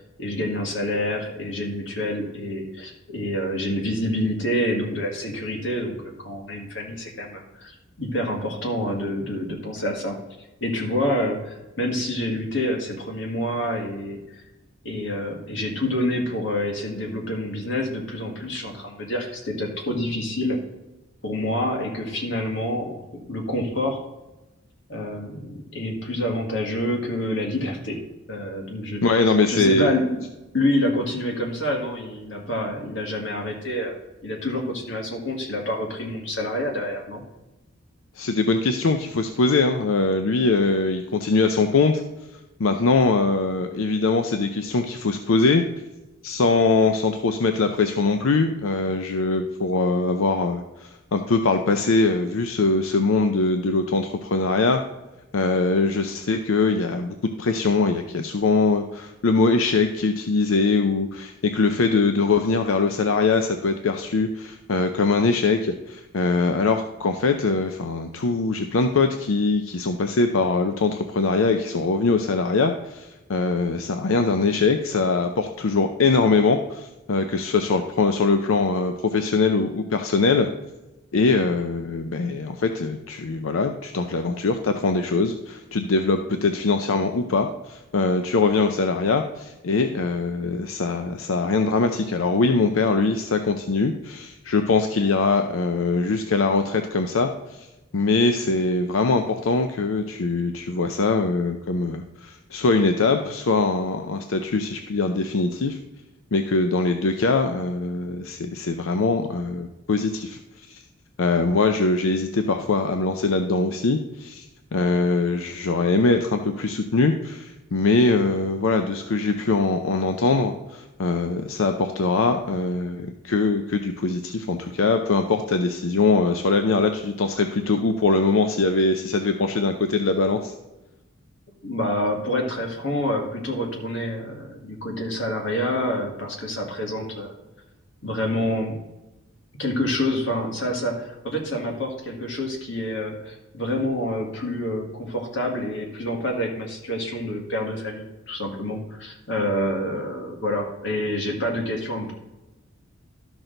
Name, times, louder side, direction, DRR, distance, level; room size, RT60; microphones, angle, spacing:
voice 1, 0.2-7.7 8.0-10.2 10.6-14.4 14.8-20.6 21.2-23.0 23.3-24.1 24.9-28.0 28.3-30.2 30.5-34.0 34.2-37.2 131.6-137.3 138.0-138.8 139.6-152.1, left 1 dB, 65° left, 1 dB, 1.9 m, -27 dB
voice 2, 29.0-29.9 38.2-42.0 42.6-45.6 46.2-54.8 55.3-80.5 81.1-97.3 97.6-97.7 97.9-105.8 106.3-110.4 110.7-110.8 111.2-114.5 114.7-130.5, left 3 dB, 90° left, 6 dB, 0.6 m, -22 dB
12.0 x 6.1 x 3.9 m, 1.0 s
head